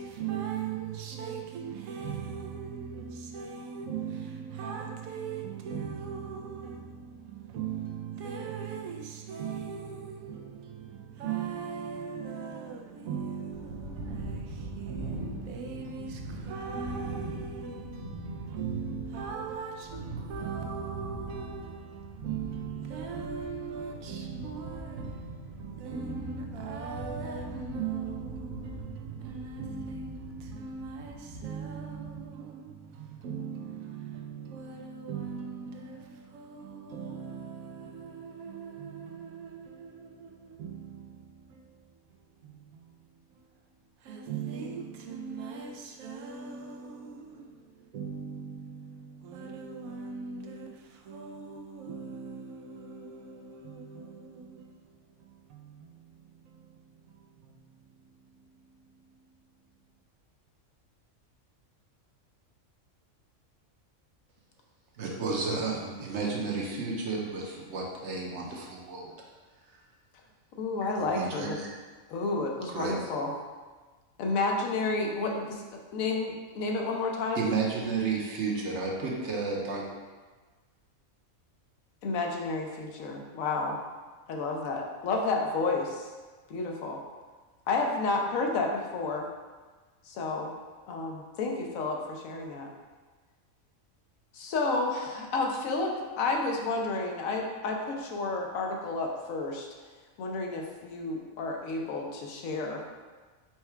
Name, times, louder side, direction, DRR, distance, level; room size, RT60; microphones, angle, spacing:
voice 1, 0.0-59.8, right 6 dB, 90° right, 1 dB, 1.0 m, -39 dB
sound 1, 13.5-32.2, right 1 dB, 45° right, 0.7 m, -42 dB
voice 2, 64.9-69.1 71.0-71.7 72.7-73.0 77.4-79.8, right 4 dB, 65° right, -2 dB, 1.0 m, -32 dB
voice 3, 70.6-71.6 72.1-73.3 74.2-77.5 82.0-83.8 84.3-86.1 86.5-87.0 87.7-89.3 90.0-90.5 90.9-92.7 94.3-99.7 100.2-102.9, left 3 dB, 80° left, 1 dB, 1.1 m, -31 dB
4.6 x 2.3 x 4.4 m, 1.3 s
omnidirectional pair, 1.4 m